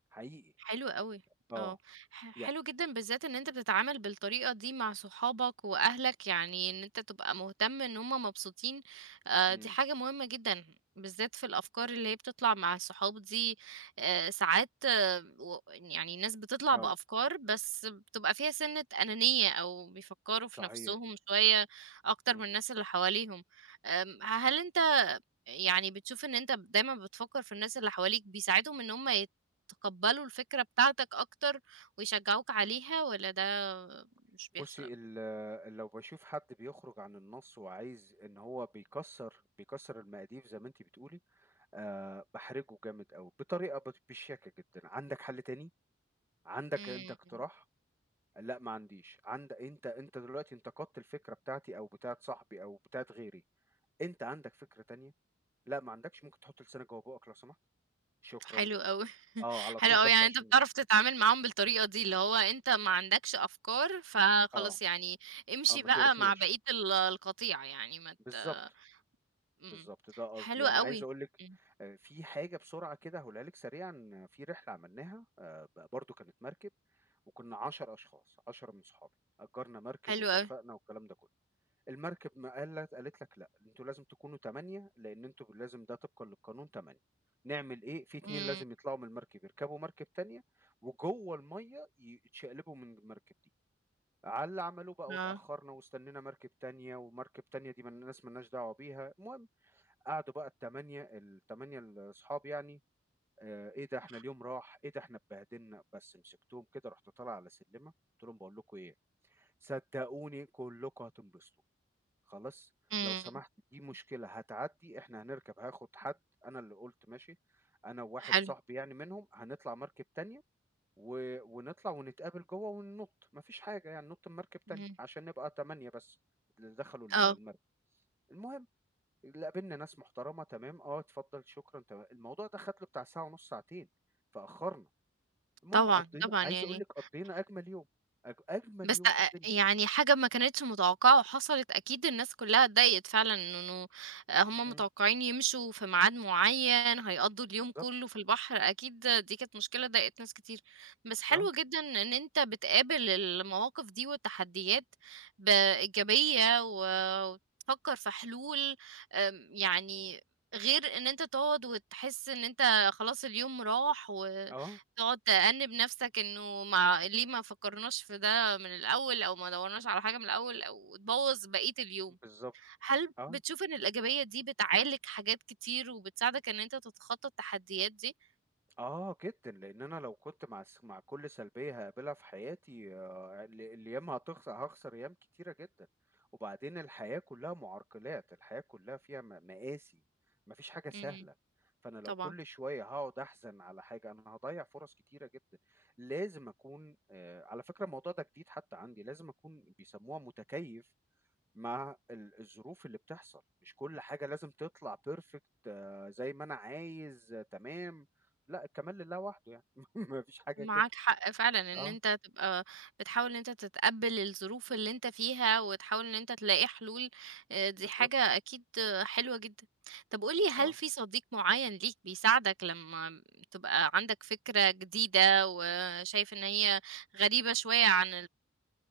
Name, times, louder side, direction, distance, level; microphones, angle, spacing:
voice 1, 0.1-0.5 1.5-1.8 2.4-2.5 9.5-9.7 16.7-16.9 20.5-21.0 22.3-22.4 34.6-39.4 39.7-45.7 46.4-47.6 48.4-53.4 54.0-55.1 55.7-57.5 58.2-58.7 59.4-60.2 64.5-64.7 65.7-66.5 68.3-68.6 69.7-71.3 71.5-76.7 77.4-78.2 78.5-79.0 79.4-80.1 80.5-81.1 81.9-87.0 87.4-93.2 94.2-99.5 99.7-102.8 103.4-107.9 108.2-108.9 109.4-111.5 112.3-112.7 113.0-117.3 117.8-120.4 121.0-123.1 123.3-126.2 126.6-127.5 128.3-128.7 129.2-133.9 134.3-134.9 135.6-137.9 138.2-139.1 144.7-144.8 147.8-147.9 151.3-151.5 164.5-164.8 172.2-172.5 173.2-173.4 178.8-185.7 186.4-189.9 190.5-191.3 191.8-194.9 195.2-195.3 195.7-200.8 201.5-208.1 208.5-210.7 211.7-212.0 217.8-218.1 220.6-220.7, right 1 dB, 10° right, 0.9 m, -44 dB
voice 2, 0.6-1.2 1.6-1.7 2.1-10.6 11.0-23.4 23.7-25.2 25.5-29.3 29.8-34.0 34.4-34.5 58.5-68.5 69.6-69.8 70.4-71.0 80.1-80.5 88.3-88.6 95.1-95.4 112.9-113.2 118.2-118.5 124.7-124.9 127.1-127.4 135.7-136.8 138.8-157.4 157.7-160.2 160.5-164.5 165.0-172.1 172.8-176.8 177.4-178.1 190.9-191.2 192.1-192.3 210.6-219.5 219.9-223.2 223.5-228.3, right 6 dB, 90° right, 1.0 m, -31 dB
head